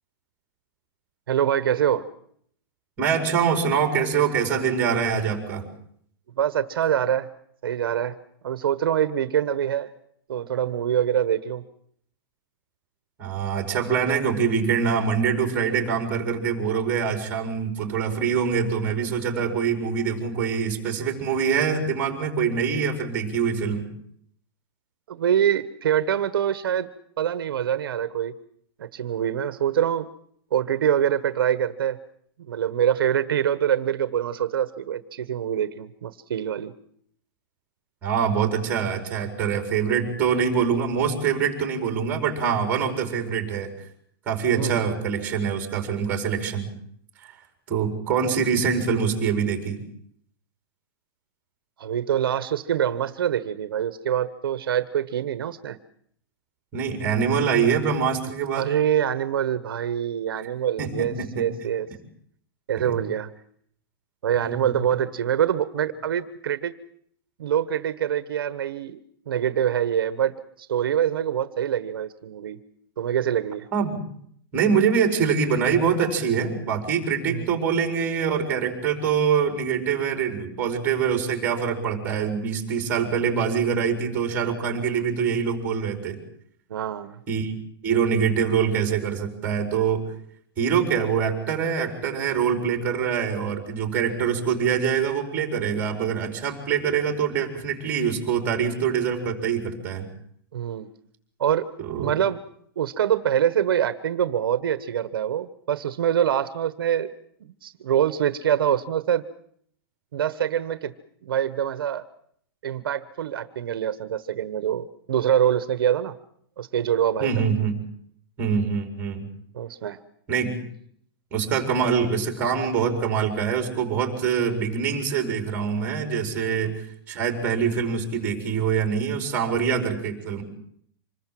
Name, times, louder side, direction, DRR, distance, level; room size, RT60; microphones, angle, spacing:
voice 1, 1.3-2.1 6.4-7.3 7.6-8.1 8.4-9.9 10.3-11.6 25.1-26.9 27.2-28.3 28.8-30.1 30.5-32.0 32.5-36.7 44.5-44.8 51.8-55.8 58.6-61.9 62.7-63.3 64.2-66.8 67.4-69.0 69.3-72.6 73.0-73.7 77.3-77.5 86.7-87.2 100.5-100.9 101.4-101.7 101.9-102.4 102.8-107.1 107.6-109.2 110.1-110.9 111.2-112.0 112.6-116.2 116.6-117.3 119.5-120.0 126.5-126.7, right 10 dB, 60° right, 13 dB, 1.2 m, -25 dB
voice 2, 3.0-5.6 13.2-23.9 38.0-43.7 44.3-46.7 47.2-47.3 47.7-49.8 56.7-58.7 60.8-61.5 62.8-63.0 64.3-64.8 73.7-74.0 74.5-86.2 87.3-87.5 87.8-90.0 90.6-100.1 101.8-102.1 117.2-117.8 118.4-119.3 120.3-120.6 121.3-126.8 127.1-130.4, right 6 dB, 15° right, 5 dB, 4.4 m, -24 dB
26.5 x 20.5 x 7.6 m, 0.66 s
hypercardioid pair, 180°, 13 cm